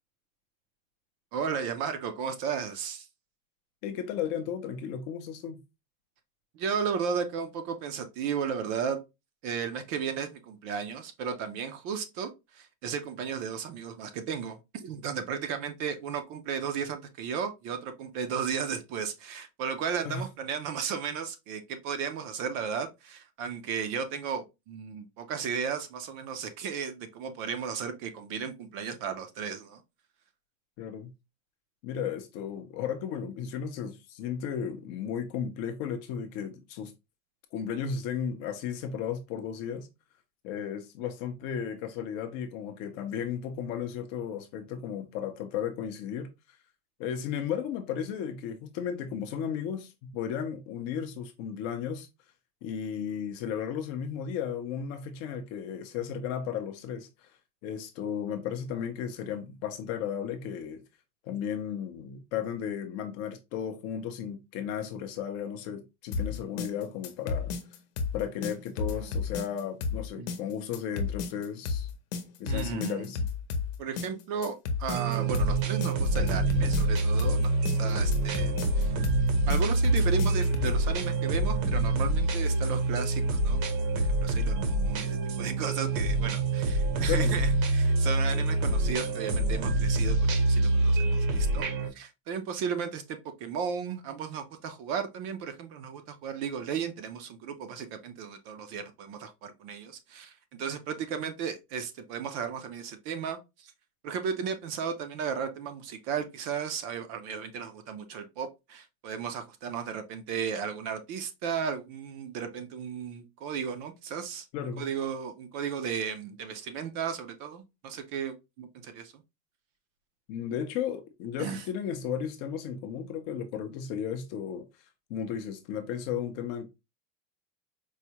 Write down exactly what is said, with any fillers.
Hola, ya Marco, ¿cómo estás? Hey, ¿qué tal, Adrián? ¿Todo tranquilo? ¿Cómo estás tú? Yo, la verdad, acá un poco pensativo, la verdad. El mes que viene es mi cumpleaños, pero también justo es el cumpleaños de dos amigos más que tengo, donde prácticamente uno cumple dos días antes que yo y otro cumple dos días después. Por lo cual andamos planeando más o menos eh, qué podríamos hacer, la verdad. Aunque yo tengo mm, pocas ideas, más o menos sé qué, de cómo podríamos hacer que combine un cumpleaños para los tres, ¿no? Claro. Mira, esto, ahora que me lo mencionas, se siente muy complejo el hecho de que sus cumpleaños estén así separados por dos días. Eh, es bastante casualidad y como que también un poco malo en cierto aspecto como para tratar de coincidir. Eh, sin embargo, me parece de que justamente como son amigos, podrían unir sus cumpleaños y celebrarlos el mismo día, una fecha en la que sea cercana para los tres. Esto me parece también que sería bastante agradable que también traten de mantener todo junto sin que nada sobresalga. No sé si tienes alguna idea como para, para querer que todo esto sea, no sé, con gustos de entre ustedes que sean Mm, similares. Por ejemplo, ah, bueno, los tres nos gusta el anime, sobre todo, nos gusta este... Algunos sí diferimos de, de los animes que vemos, pero normalmente están los clásicos, ¿no? Por ejemplo, Sailor Moon y ese tipo de cosas que, bueno, Claro, son animes conocidos que obviamente hemos crecido con ellos y los los hemos visto. También posiblemente esté Pokémon, ambos nos gusta jugar también, por ejemplo, nos gusta jugar League of Legends, tenemos un grupo básicamente donde todos los días nos podemos a jugar con ellos. Entonces prácticamente este, podemos agarrarnos también ese tema. Por ejemplo, yo tenía pensado también agarrar el tema musical, quizás, ob- obviamente nos gusta mucho el pop, podemos ajustarnos de repente a algún artista, algún- de repente un código, ¿no? Quizás un claro. código, un código de, de vestimenta, sobre todo. No sé qué, ¿cómo pensaría eso? Mm, De hecho, ya que tienen esto varios temas en común, creo que lo correcto sería esto, como tú dices, tener pensado un tema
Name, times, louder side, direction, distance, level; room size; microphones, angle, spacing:
voice 1, 1.3-3.1 6.5-9.0 9.4-29.8 68.9-69.1 70.2-70.3 72.4-73.1 73.8-78.9 79.5-103.7 104.0-114.5 114.8-119.2 121.4-121.6, right 7 dB, 40° right, 0.5 m, -35 dB
voice 2, 3.8-5.6 20.0-20.3 30.8-31.1 31.8-36.9 37.5-39.9 40.4-46.6 47.0-52.1 52.6-57.3 57.6-60.8 61.2-67.5 68.1-71.9 72.4-73.2 87.1-87.4 114.5-114.8 120.3-124.7 125.1-126.7, left 8 dB, 35° left, 0.4 m, -34 dB
sound 1, 66.1-80.8, left 4 dB, 70° left, 0.8 m, -32 dB
sound 2, 74.9-91.9, right 2 dB, 70° right, 1.0 m, -26 dB
4.6 x 2.1 x 2.8 m
supercardioid pair, 155°, 43 cm